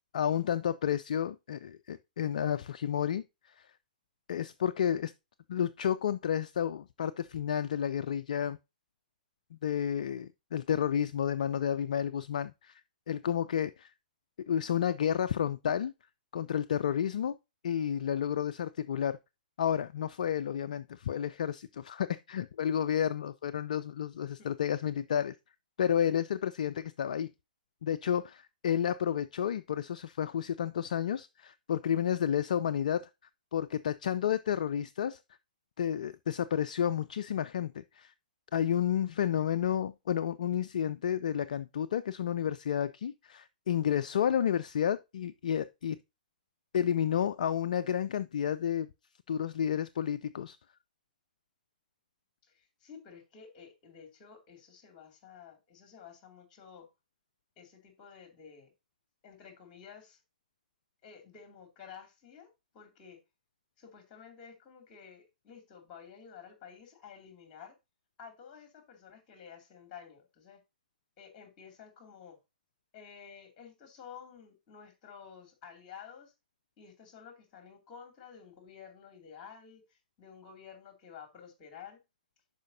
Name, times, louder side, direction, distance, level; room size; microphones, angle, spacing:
voice 1, 0.1-3.7 4.3-5.1 5.5-8.6 9.6-12.8 13.1-13.9 14.5-15.9 16.3-17.3 17.6-19.2 19.6-25.3 25.8-27.3 27.8-33.1 33.5-35.2 35.8-38.1 38.5-46.0 46.7-48.9 49.3-50.6, left 9 dB, 55° left, 0.3 m, -31 dB
voice 2, 24.2-24.5 52.4-56.9 57.6-58.7 59.2-60.2 61.0-62.5 62.7-63.2 63.8-67.8 68.2-70.6 71.2-72.4 72.9-76.3 76.8-82.0, left 7 dB, 30° left, 2.4 m, -52 dB
11.0 x 4.9 x 2.7 m
figure-of-eight pair, 115°, 5 cm